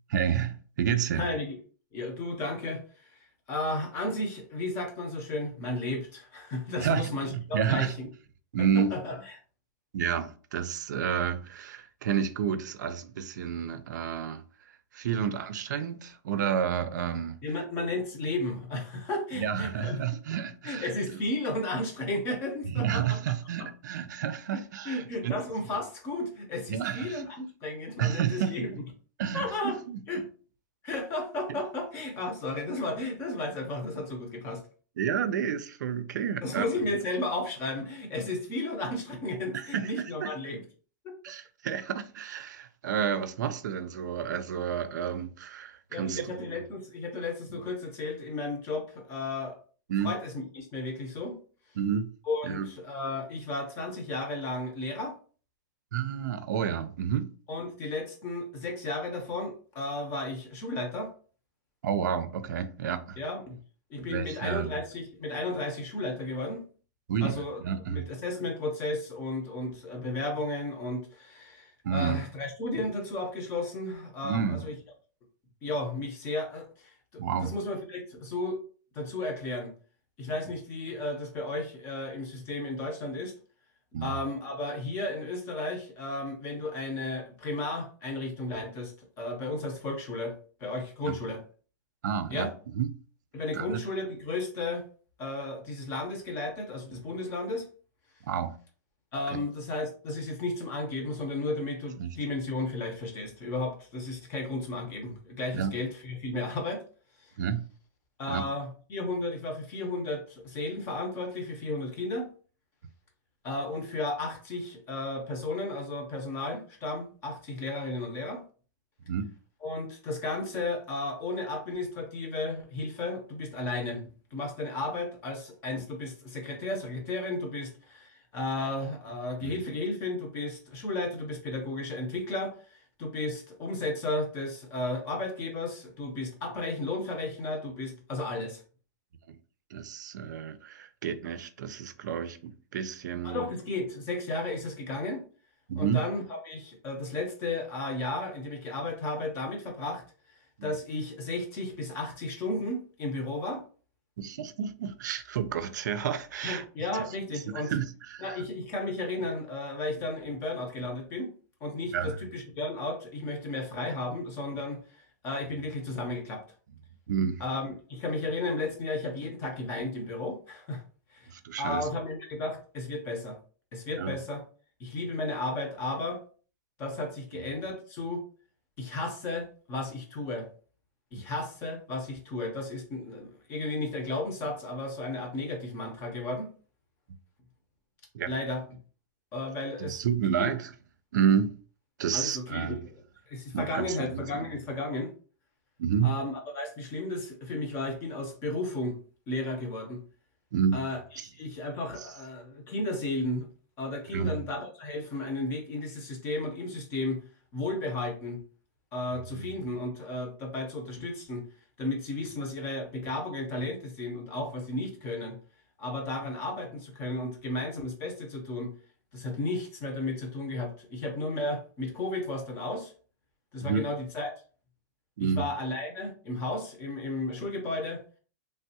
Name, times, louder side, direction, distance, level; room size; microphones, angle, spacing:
voice 1, 0.1-1.3 6.8-7.9 8.5-8.9 9.9-14.4 14.9-17.4 19.4-21.2 22.7-25.3 26.7-27.2 28.0-28.5 29.2-30.0 31.5-31.6 35.0-36.6 39.5-40.3 41.2-46.6 49.9-50.1 51.8-52.1 52.4-52.7 55.9-57.3 61.8-63.2 64.1-64.7 67.1-68.1 71.8-72.2 74.2-74.7 77.2-77.5 83.9-84.2 91.0-91.1 92.0-92.5 92.7-92.9 93.5-93.8 98.3-98.6 99.3-99.4 102.0-102.1 105.5-105.7 107.4-107.6 108.3-108.4 119.1-119.3 129.4-129.5 139.3-139.4 139.7-143.5 145.7-146.1 150.6-150.7 154.2-156.6 157.7-158.4 161.9-162.2 167.1-167.4 171.3-171.8 174.0-174.2 177.3-177.4 188.1-188.3 189.8-190.7 191.1-191.5 192.0-192.8 193.5-194.5 195.8-196.2 200.5-200.8 201.2-201.3 204.1-204.4 209.4-209.5 223.6-223.9 225.2-225.4, right 8 dB, 90° right, 0.4 m, -30 dB
voice 2, 1.2-1.6 1.9-3.2 3.5-8.1 8.6-9.3 17.4-20.0 20.6-23.3 24.5-28.8 29.3-29.8 30.1-30.3 30.8-34.6 36.4-40.6 45.9-49.6 50.0-51.4 52.3-55.2 57.5-61.1 63.2-63.6 63.9-66.6 67.2-67.6 67.9-74.8 75.6-78.6 78.9-79.7 80.2-83.3 84.0-91.4 92.3-92.5 93.3-94.8 95.2-97.7 99.1-106.8 107.2-107.3 108.2-112.3 113.4-118.4 119.6-138.6 143.2-145.2 145.8-150.0 150.6-153.6 156.4-157.7 158.2-161.3 161.6-164.8 165.2-166.4 167.4-170.8 171.1-171.3 171.6-173.4 173.7-174.4 174.8-176.2 176.8-178.2 178.8-180.5 181.1-186.5 188.3-188.8 189.3-190.0 190.4-190.5 192.1-192.8 193.3-195.1 196.0-199.0 199.3-200.0 200.7-203.5 203.8-207.2 207.5-208.4 208.9-211.5 211.8-215.4 215.8-218.7 219.1-222.9 223.5-224.3 225.2-228.0, left 2 dB, 25° left, 0.7 m, -34 dB
3.2 x 2.3 x 2.7 m
supercardioid pair, 165°, 10 cm